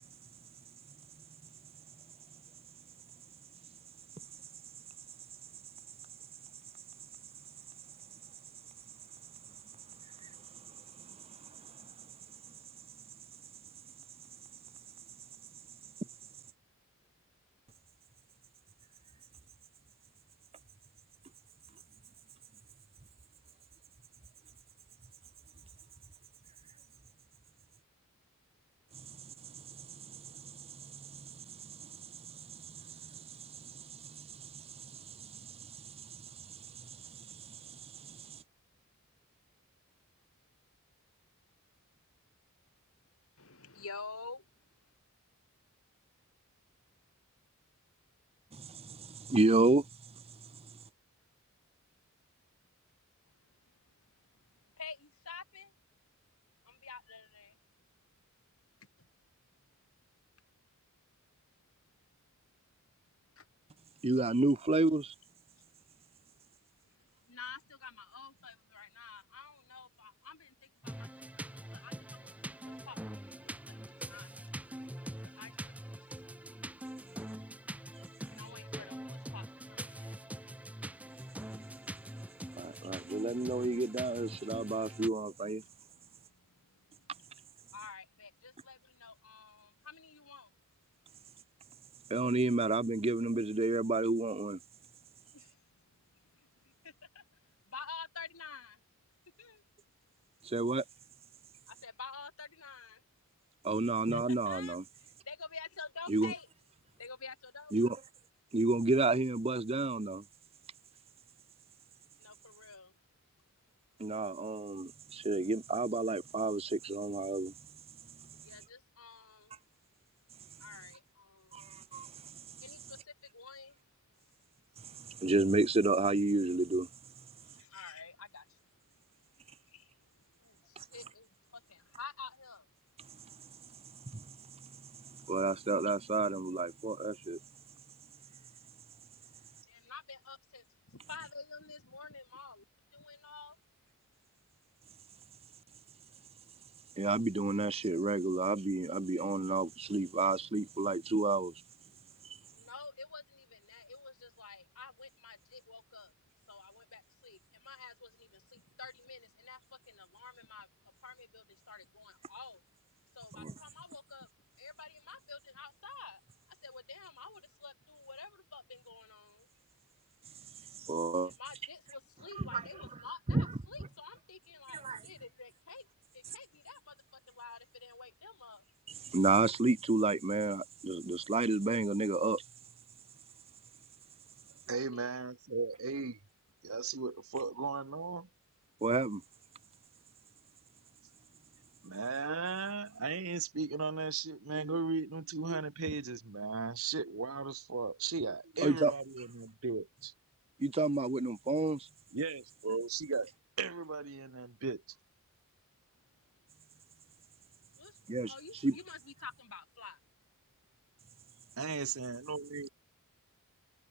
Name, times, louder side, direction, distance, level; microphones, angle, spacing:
voice 1, 30.4-31.3 31.6-31.9 32.3-36.5 36.7-38.4 48.5-49.9 64.0-65.1 82.6-85.6 92.1-94.6 100.4-100.8 103.6-104.8 106.1-106.3 107.7-108.0 108.5-110.2 114.0-117.5 121.5-122.1 125.2-126.9 130.8-130.9 134.1-134.2 135.3-137.4 147.0-151.5 163.4-163.5 170.8-171.3 172.5-172.6 173.3-173.5 174.7-175.0 179.1-182.4 188.8-189.2 198.6-198.9 200.6-201.9 208.1-208.3 208.6-208.7, right 3 dB, 25° right, 0.7 m, -31 dB
voice 2, 43.4-44.4 54.8-55.7 56.6-57.6 59.0-59.1 63.4-63.5 65.6-65.7 67.3-74.3 75.2-77.5 78.3-80.2 84.4-84.6 85.6-87.4 87.7-90.5 95.3-95.6 96.3-97.2 97.7-98.8 99.4-99.6 101.7-103.0 104.1-106.5 107.0-107.7 112.2-112.9 118.4-119.5 120.6-121.7 122.6-123.8 127.4-128.6 129.4-129.9 130.2-132.7 139.7-142.6 142.9-143.6 151.9-156.1 156.5-160.7 161.0-162.6 163.1-164.3 164.6-166.2 166.6-169.5 171.2-175.9 176.1-178.6 184.8-185.3 207.7-208.0 208.3-210.0, left 4 dB, 75° left, 7.6 m, -49 dB
sound 1, 70.8-85.1, right 1 dB, 5° right, 1.4 m, -44 dB
voice 3, 184.7-186.2 186.6-188.3 191.8-200.1 202.1-203.3 203.6-204.8 211.6-212.7, right 4 dB, 80° right, 1.2 m, -36 dB
head